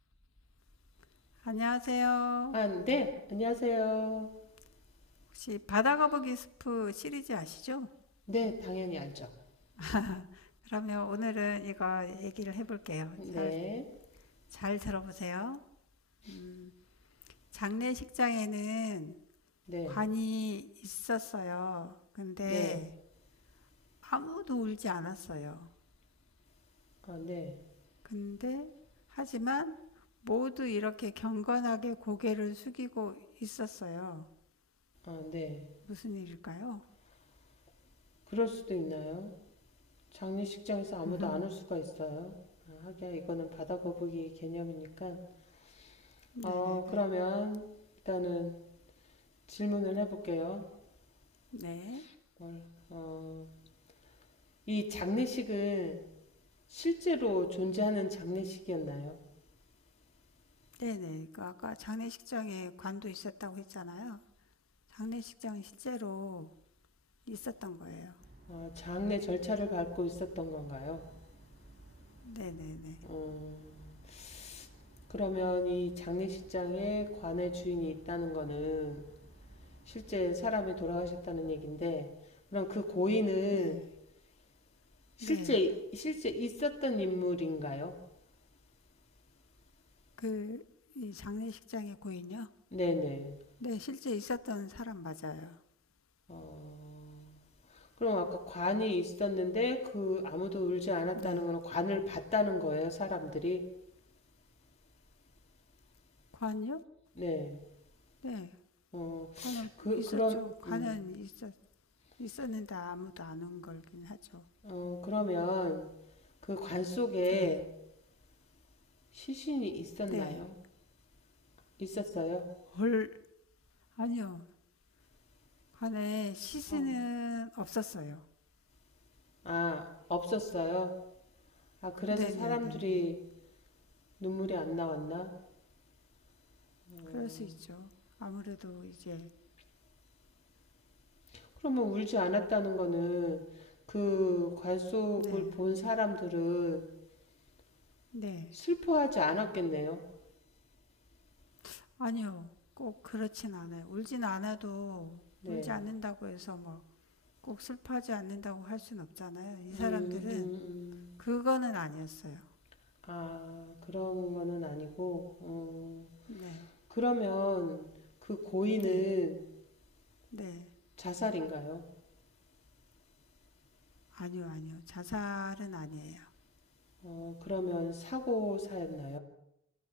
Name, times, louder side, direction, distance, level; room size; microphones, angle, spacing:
voice 1, 1.4-2.6 5.3-7.9 9.8-13.5 14.5-15.6 16.3-16.7 17.5-19.2 19.8-22.9 24.0-25.7 28.1-28.7 29.1-34.3 35.8-36.8 41.0-41.5 46.3-47.0 51.5-52.0 60.8-64.2 64.9-66.5 67.3-68.2 72.2-73.0 83.5-83.9 85.2-85.6 90.2-90.6 90.9-92.5 93.6-95.6 101.1-101.5 106.3-106.8 108.2-108.5 109.4-109.7 110.0-111.5 112.2-114.4 117.3-117.6 120.1-120.4 122.7-123.2 124.0-124.4 125.7-128.2 132.1-133.0 137.1-137.9 138.2-139.3 145.2-145.5 148.1-148.5 151.6-152.5 152.8-156.8 157.4-160.5 161.2-162.4 166.3-166.7 168.8-169.1 170.3-170.7 174.1-176.3, left 4 dB, 85° left, 1.1 m, -37 dB
voice 2, 2.5-4.3 8.3-9.3 13.2-13.8 16.2-16.4 19.7-20.0 22.5-22.8 27.1-27.6 35.1-35.7 38.3-39.3 40.1-42.3 42.7-45.2 45.8-45.9 46.4-47.7 48.1-48.5 49.5-50.7 52.4-53.5 54.7-56.0 56.7-59.2 68.5-71.0 73.0-74.7 75.1-79.0 79.9-82.1 82.5-83.8 85.2-88.0 92.7-93.4 96.3-97.4 98.0-103.6 107.2-107.6 108.9-110.4 110.7-111.0 114.6-115.9 116.5-117.7 119.1-120.6 121.8-122.4 126.7-126.9 129.4-130.9 131.8-133.2 134.2-135.3 136.9-137.6 141.3-146.8 148.5-150.0 155.4-155.8 159.7-161.1 163.1-166.1 166.9-167.9 168.2-169.4 171.0-171.8 177.0-179.2, left 2 dB, 35° left, 2.6 m, -34 dB
sound 1, 68.2-81.6, right 1 dB, 50° right, 7.4 m, -56 dB
25.5 x 16.0 x 7.2 m
head